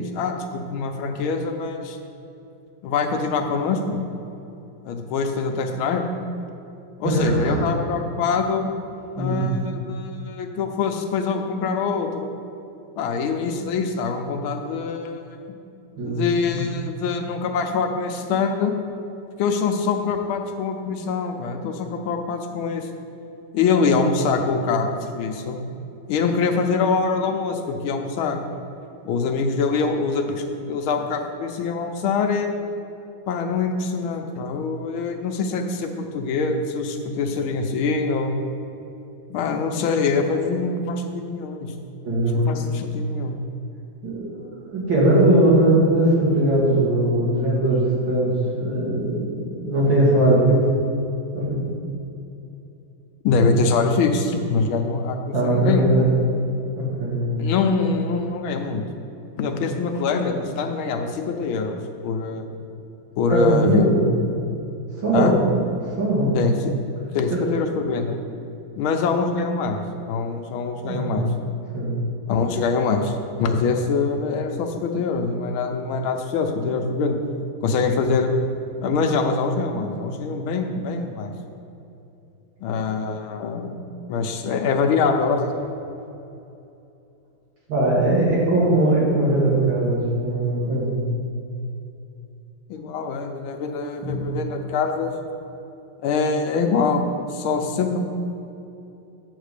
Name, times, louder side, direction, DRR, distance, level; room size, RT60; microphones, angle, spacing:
voice 1, 0.0-2.0 2.8-4.0 4.8-6.1 7.0-8.7 9.2-12.3 13.0-15.2 16.0-18.7 19.4-22.9 23.5-25.6 26.1-28.4 29.0-32.5 33.3-38.3 39.3-41.7 42.3-43.4 53.2-55.9 57.4-58.8 59.4-61.8 62.0-62.5 63.2-63.9 65.1-65.3 66.3-66.8 67.1-68.2 68.8-71.2 72.3-77.2 77.6-78.3 78.8-81.3 82.6-83.8 84.1-85.5 92.7-95.1 96.0-97.0 97.3-98.0, left 4 dB, 80° left, 5 dB, 1.5 m, -24 dB
voice 2, 7.0-7.6 9.1-9.4 16.0-16.2 16.5-16.6 42.0-42.5 44.0-50.6 51.3-51.6 55.3-56.0 56.8-57.4 63.3-64.1 65.0-65.4 66.0-66.3 67.3-67.4 70.8-71.2 71.7-71.9 77.8-78.0 87.7-91.0 94.0-94.2, right 1 dB, 65° right, -5 dB, 2.7 m, -20 dB
8.1 x 4.2 x 6.6 m, 2.8 s
omnidirectional pair, 2.3 m